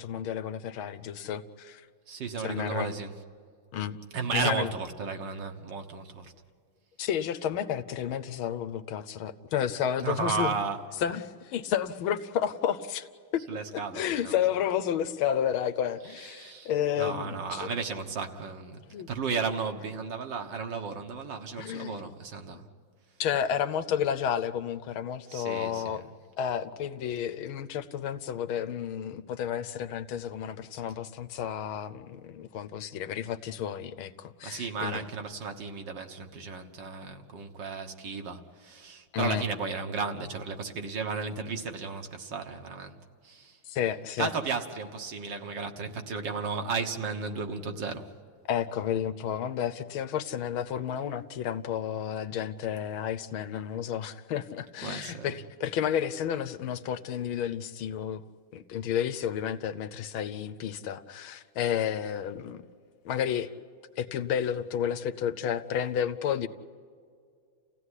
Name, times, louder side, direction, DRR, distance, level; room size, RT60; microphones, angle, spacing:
voice 1, 0.0-1.9 2.4-2.9 3.7-4.0 4.3-4.7 7.0-10.5 11.0-13.1 13.7-17.7 18.9-19.1 21.6-22.1 23.2-26.0 26.4-35.0 39.1-39.4 43.7-44.3 48.5-58.2 58.5-62.6 63.0-63.5 64.0-66.5, left 9 dB, 85° left, 11 dB, 1.7 m, -31 dB
voice 2, 2.1-3.2 4.1-6.3 10.0-10.8 13.5-14.4 16.2-18.8 19.1-22.7 25.3-26.1 34.4-43.0 43.2-43.6 44.2-48.1 54.8-55.4, right 5 dB, 65° right, 6 dB, 2.0 m, -34 dB
29.0 x 16.5 x 9.9 m, 2.2 s
omnidirectional pair, 2.2 m